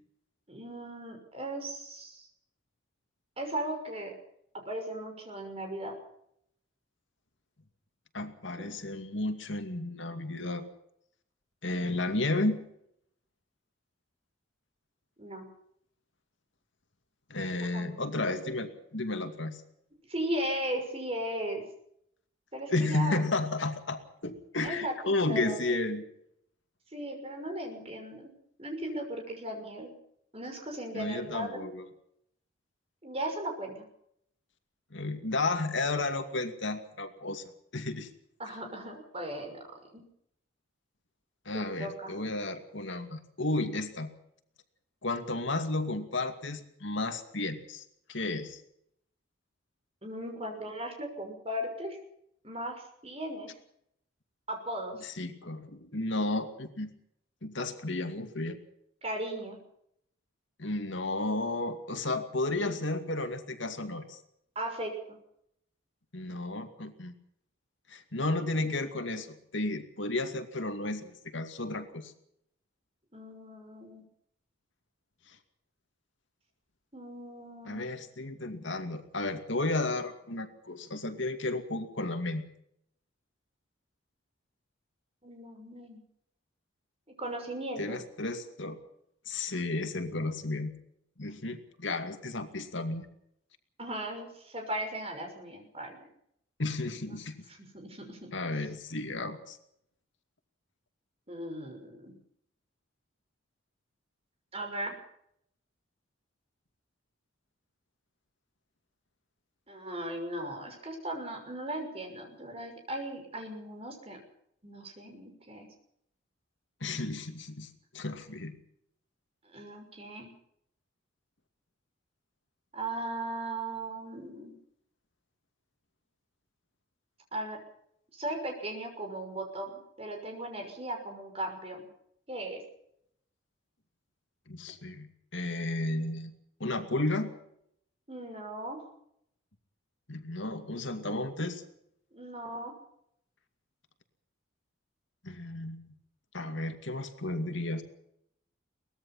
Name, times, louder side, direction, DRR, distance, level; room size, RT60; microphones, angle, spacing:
voice 1, 0.5-2.3 3.4-4.1 4.5-6.0 8.6-8.8 15.2-15.5 17.7-18.0 20.1-21.6 22.5-23.2 24.6-25.8 26.9-29.9 30.3-31.7 33.0-33.9 38.4-40.1 41.5-42.2 50.0-52.0 52.4-53.5 54.5-55.1 59.0-59.6 64.5-65.2 73.1-74.0 76.9-77.9 85.2-86.0 87.2-88.0 93.8-96.1 97.1-97.2 97.5-98.3 101.3-102.2 104.5-104.9 109.7-114.2 114.6-115.7 119.4-120.3 122.7-124.5 127.3-127.6 128.1-131.9 132.3-132.6 138.1-138.8 142.1-142.7, right 1 dB, 30° right, 4 dB, 6.1 m, -37 dB
voice 2, 8.1-10.6 11.6-12.6 17.3-19.6 22.7-26.0 30.9-31.8 34.9-37.4 37.7-38.1 41.5-44.1 45.0-47.8 48.1-48.6 55.0-56.9 57.4-58.6 60.6-64.2 66.1-67.1 67.9-72.1 77.7-82.4 87.8-88.8 89.3-90.8 91.2-93.1 96.6-97.4 98.3-99.6 116.8-118.6 134.5-136.3 136.6-137.3 140.1-141.6 145.2-145.9 146.3-147.8, left 2 dB, 65° left, 7 dB, 2.4 m, -33 dB
23.5 x 19.5 x 5.8 m, 0.73 s
head